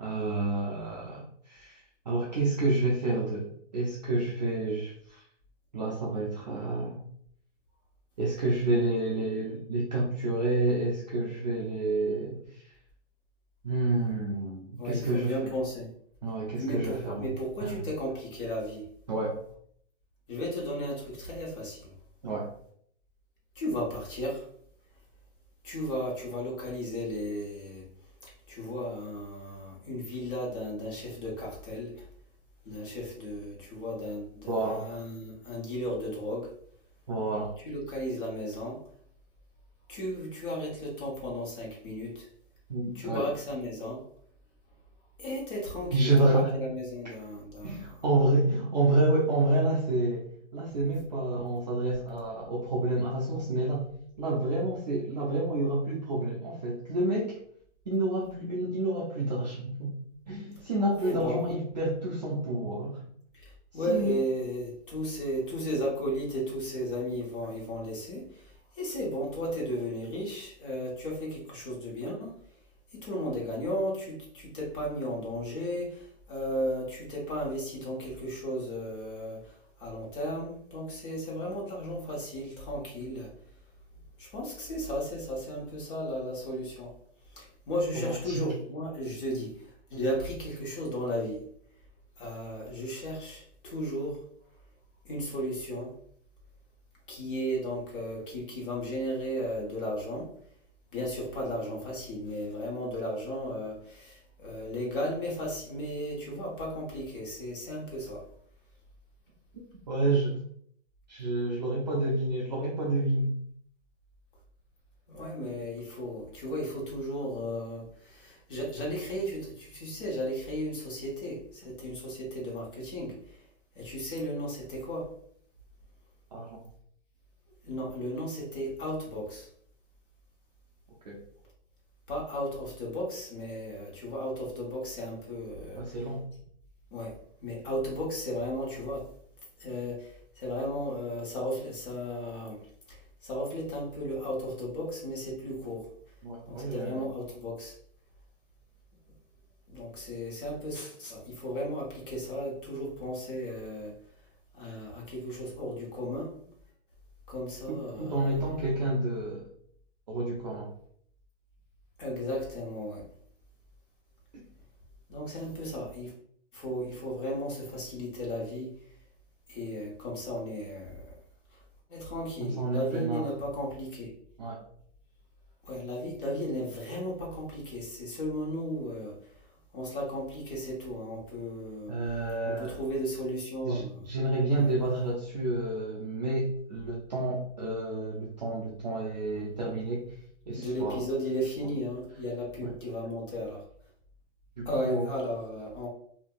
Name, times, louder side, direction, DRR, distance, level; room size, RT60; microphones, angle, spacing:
voice 1, 0.0-5.2 5.7-7.0 8.2-12.8 13.6-15.5 16.2-17.3 17.6-17.8 19.1-19.4 22.2-22.5 34.5-34.8 37.1-37.5 42.7-43.3 45.9-46.5 47.6-53.9 54.2-57.3 57.9-59.9 60.3-63.0 63.7-64.2 87.9-88.5 109.9-110.4 111.1-113.4 126.3-126.6 131.1-131.2 135.7-136.2 146.2-147.0 157.7-159.4 160.1-160.7 164.3-164.4 172.4-173.3 174.4-174.6 181.9-182.8 183.6-190.0 190.5-191.0 192.6-192.7 194.6-195.1, right 2 dB, 40° right, -4 dB, 0.4 m, -29 dB
voice 2, 14.8-15.9 16.6-18.8 20.3-21.9 23.6-24.4 25.6-27.8 28.5-31.9 32.6-36.5 37.6-38.8 39.9-42.3 42.9-44.0 45.2-47.8 61.0-61.4 63.3-63.4 63.7-68.2 68.8-72.3 72.9-79.5 79.8-83.3 84.2-86.9 87.4-89.5 89.9-91.4 92.2-94.2 95.0-95.9 97.1-100.3 100.9-108.2 115.1-123.2 123.8-125.1 127.6-129.5 132.1-135.8 136.9-137.1 137.4-139.1 139.6-142.6 143.2-145.8 146.5-147.7 149.7-153.9 154.5-156.4 157.3-158.2 162.0-163.0 165.1-166.1 166.5-168.7 169.5-171.0 171.9-174.1 175.7-179.1 179.7-181.9 182.4-183.9 184.6-184.7 190.5-193.6 194.6-195.9, equal, 45° left, -3 dB, 1.1 m, -35 dB
2.7 x 2.5 x 2.3 m, 0.63 s
hypercardioid pair, 170°, 36 cm